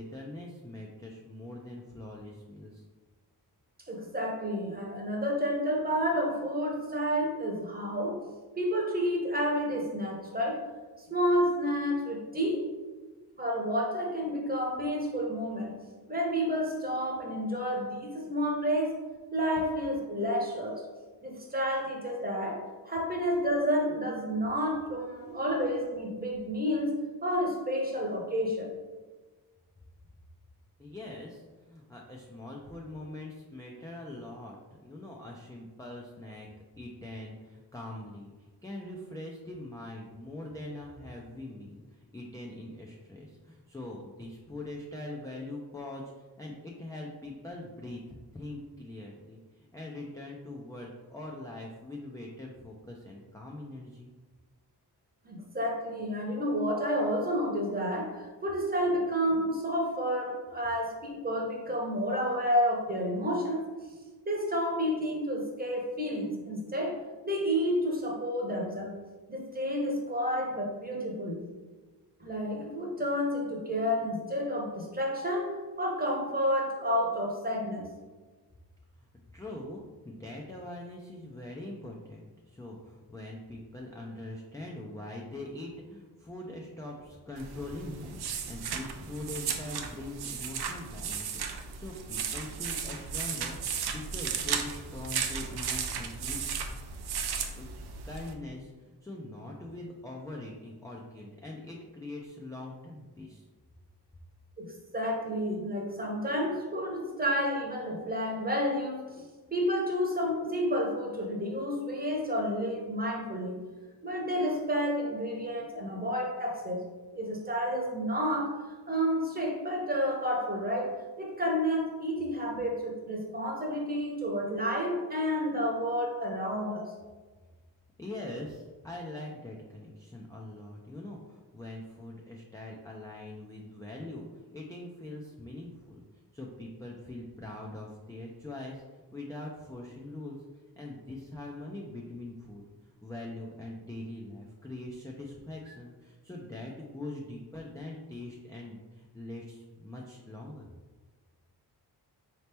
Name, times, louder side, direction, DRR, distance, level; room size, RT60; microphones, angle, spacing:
voice 1, 0.0-2.8 30.8-36.5 36.8-38.3 38.6-54.1 79.0-96.5 97.6-97.7 98.0-103.5 128.0-136.0 136.3-142.6 143.0-150.7, left 1 dB, 10° left, -2 dB, 0.4 m, -43 dB
voice 2, 3.9-8.2 8.6-10.7 11.1-12.8 13.4-15.8 16.1-19.0 19.3-20.9 21.2-28.7 55.2-63.7 64.2-69.0 69.3-71.4 72.2-77.9 104.6-109.3 109.5-113.6 114.0-116.8 117.1-126.9, equal, 25° right, -1 dB, 0.8 m, -30 dB
sound 1, 87.4-98.3, right 6 dB, 70° right, 0.5 m, -35 dB
4.1 x 2.9 x 3.3 m, 1.3 s
wide cardioid pair, 115°, 40 cm